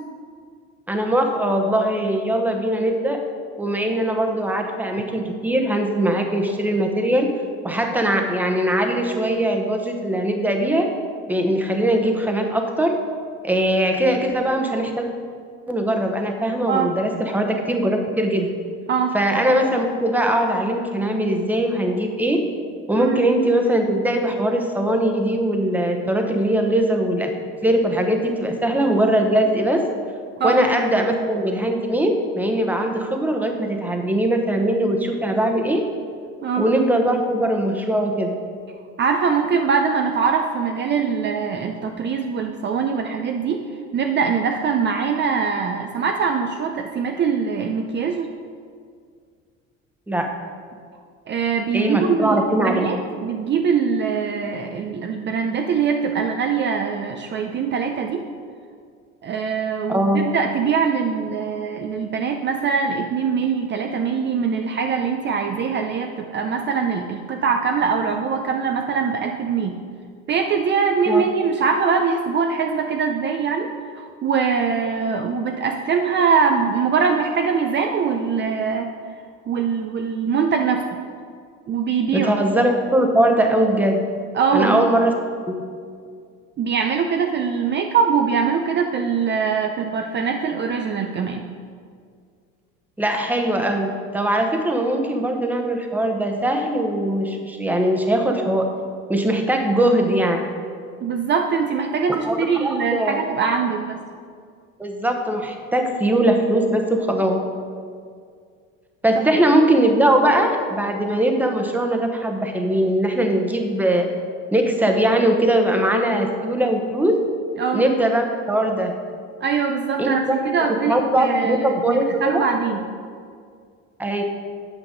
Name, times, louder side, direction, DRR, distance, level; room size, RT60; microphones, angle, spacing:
voice 1, 0.9-3.2 3.6-7.3 7.6-10.9 11.3-13.0 13.4-15.1 15.7-18.5 19.1-22.4 22.9-27.3 27.6-29.9 30.4-35.9 36.6-38.3 50.1-50.3 51.7-52.9 59.9-60.3 71.1-71.2 82.1-84.0 84.5-85.1 85.5-85.6 93.0-98.7 99.1-100.5 102.3-103.2 104.8-107.4 109.0-114.1 114.5-117.2 117.7-118.9 120.0-120.4 120.9-122.4 124.0-124.2, right 1 dB, 5° right, 4 dB, 1.0 m, -20 dB
voice 2, 39.0-43.6 43.9-48.3 51.3-53.0 53.2-58.2 59.2-69.7 70.3-73.7 73.9-78.9 79.5-80.8 81.7-82.3 84.3-84.8 86.6-91.4 101.0-104.0 109.2-109.3 117.6-117.8 119.4-122.9, right 6 dB, 40° right, 4 dB, 0.6 m, -22 dB
8.9 x 5.7 x 5.2 m, 2.1 s
supercardioid pair, 100°, 29 cm